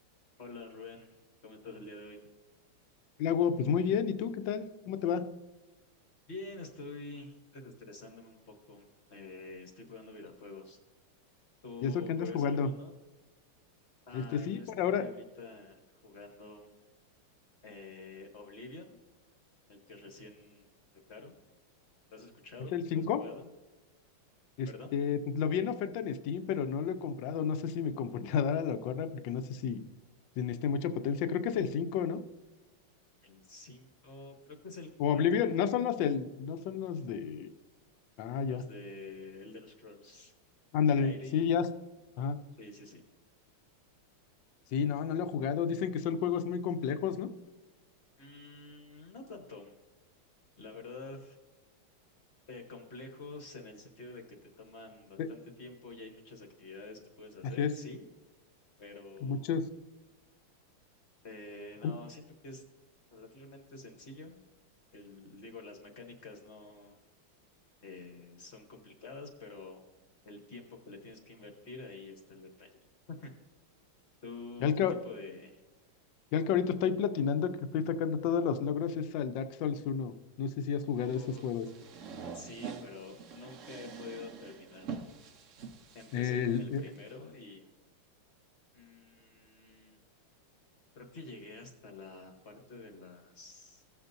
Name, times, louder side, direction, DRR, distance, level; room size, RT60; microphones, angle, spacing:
voice 1, 0.4-1.2 1.4-2.3 6.3-10.8 11.6-12.9 14.1-16.7 17.6-19.0 19.7-20.7 21.1-21.4 22.1-23.5 24.7-25.0 33.2-35.5 38.4-40.3 41.0-41.4 42.1-43.0 48.2-49.8 50.6-51.4 52.5-58.0 58.8-59.5 61.2-62.6 63.1-64.4 64.9-67.0 67.8-69.8 70.2-72.8 73.1-73.3 74.2-75.6 81.0-81.6 82.3-85.0 85.9-87.7 88.7-90.0 90.9-93.8, left 3 dB, 40° left, 3 dB, 1.0 m, -48 dB
voice 2, 3.2-5.2 11.8-12.7 14.1-15.0 22.7-23.2 24.6-29.8 30.4-32.2 35.0-37.5 38.2-38.6 40.7-41.7 42.2-42.4 44.7-47.3 55.2-55.3 57.6-57.7 59.2-59.7 61.8-61.9 74.6-74.9 76.3-81.7 86.1-86.8, left 7 dB, 70° left, 10 dB, 1.2 m, -31 dB
sound 1, 81.0-87.1, right 6 dB, 80° right, 0.6 m, -46 dB
15.5 x 7.1 x 2.6 m, 1.1 s
omnidirectional pair, 2.3 m